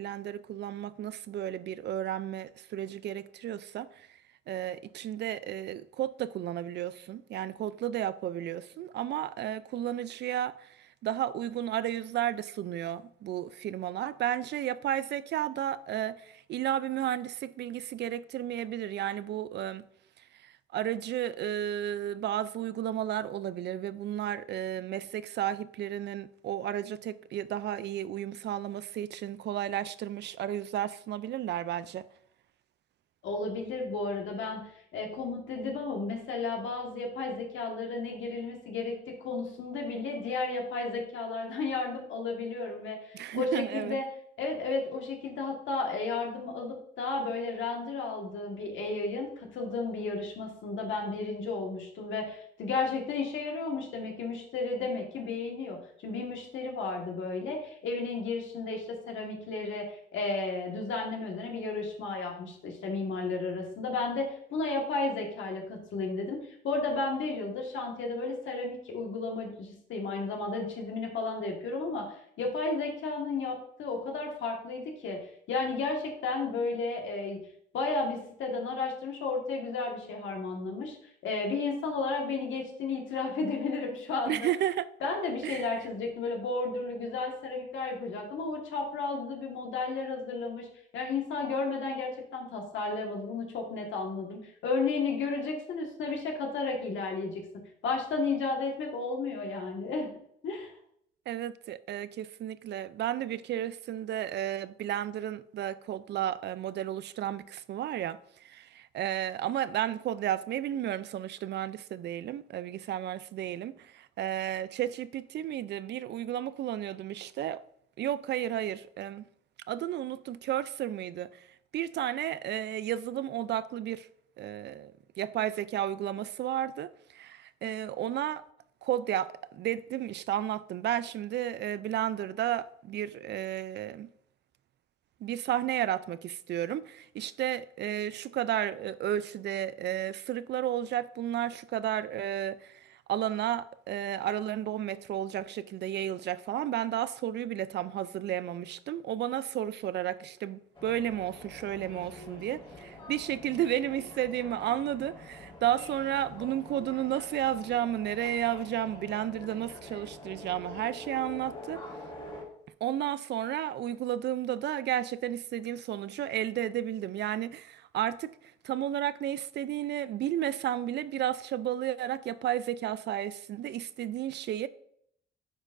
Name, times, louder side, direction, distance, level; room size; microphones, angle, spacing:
voice 1, 0.0-4.1 4.5-19.8 20.4-32.0 43.1-44.0 84.3-84.9 85.4-85.7 101.3-117.6 118.0-119.3 119.7-121.5 121.7-124.1 124.4-128.4 128.8-134.1 135.2-161.8 162.8-168.3 168.6-174.7, right 12 dB, 60° right, 0.4 m, -33 dB
voice 2, 33.2-44.0 44.4-55.8 56.0-72.1 72.4-75.2 75.5-77.4 77.7-81.0 81.2-84.5 85.0-90.7 90.9-97.4 97.8-100.1 100.4-100.7, left 3 dB, 75° left, 1.6 m, -33 dB
sound 1, 150.7-162.4, left 2 dB, 25° left, 2.3 m, -46 dB
9.6 x 4.4 x 2.5 m
cardioid pair, 90°, 20 cm